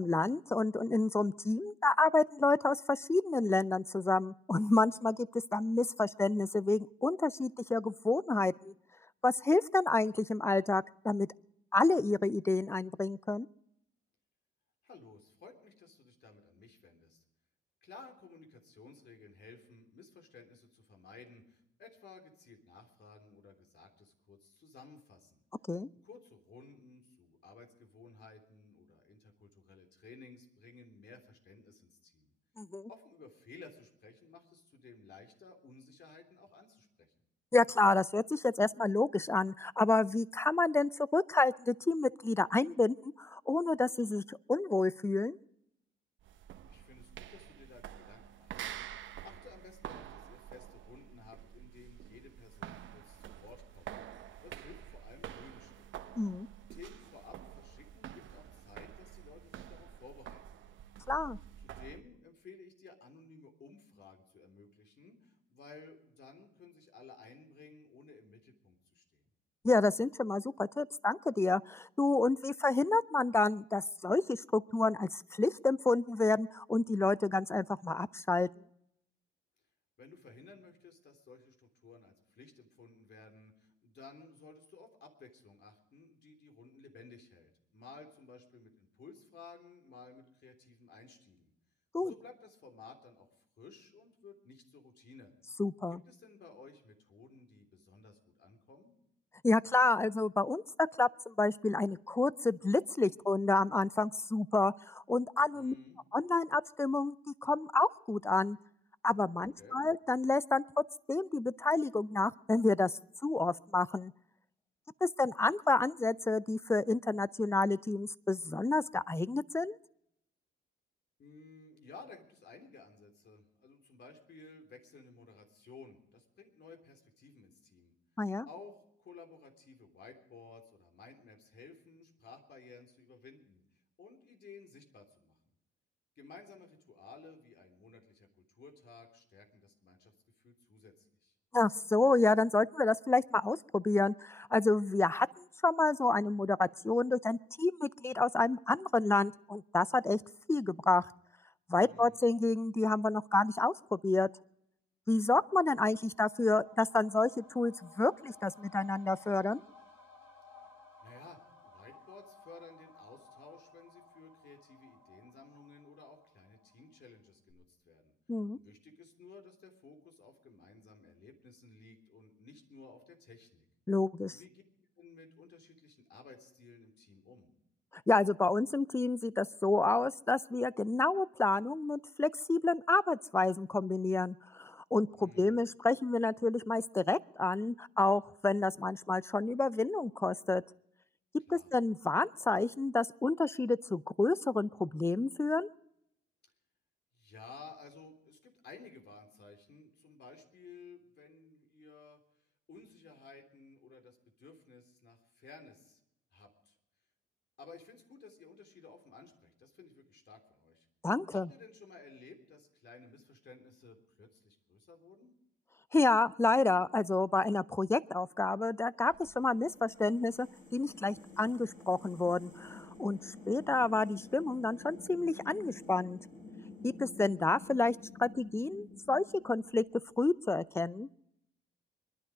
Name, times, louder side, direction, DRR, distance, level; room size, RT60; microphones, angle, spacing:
voice 1, 0.0-8.7 9.2-11.3 11.7-13.5 25.7-25.9 32.6-32.9 37.5-45.4 56.2-56.5 61.1-61.4 69.6-78.5 91.9-92.1 95.6-96.0 99.4-100.6 101.0-105.7 106.1-107.2 107.4-108.6 109.0-112.9 113.2-114.1 115.0-119.8 128.2-128.5 141.5-145.3 145.6-150.2 150.5-151.1 151.7-154.3 155.1-159.6 168.3-168.6 173.9-174.4 178.1-190.6 191.5-195.7 211.0-211.5 215.9-226.2 226.8-229.8 230.2-231.1, left 3 dB, 15° left, 19 dB, 0.5 m, -29 dB
voice 2, 14.8-17.2 17.8-25.4 26.0-32.3 32.9-37.1 46.7-48.6 49.2-53.9 54.4-56.0 56.7-60.8 61.6-69.2 80.0-91.5 92.0-95.3 95.9-98.9 105.5-106.0 109.4-109.9 121.2-127.9 128.5-133.6 134.0-135.4 136.2-141.3 151.8-152.2 161.0-161.4 161.6-168.1 168.5-173.7 174.3-174.6 175.0-177.5 185.2-185.6 191.5-191.7 197.1-202.2 202.7-206.0 206.3-206.8 207.6-210.9 211.3-215.3, left 4 dB, 60° left, 4 dB, 3.5 m, -55 dB
sound 1, 46.2-62.0, right 10 dB, 75° right, 0.9 m, -48 dB
sound 2, 155.9-167.2 167.5-167.6, left 3 dB, 80° left, 6.8 m, -59 dB
sound 3, 219.1-230.2, left 3 dB, 40° left, 7.6 m, -51 dB
23.0 x 11.5 x 5.0 m, 0.75 s
cardioid pair, 90°, 20 cm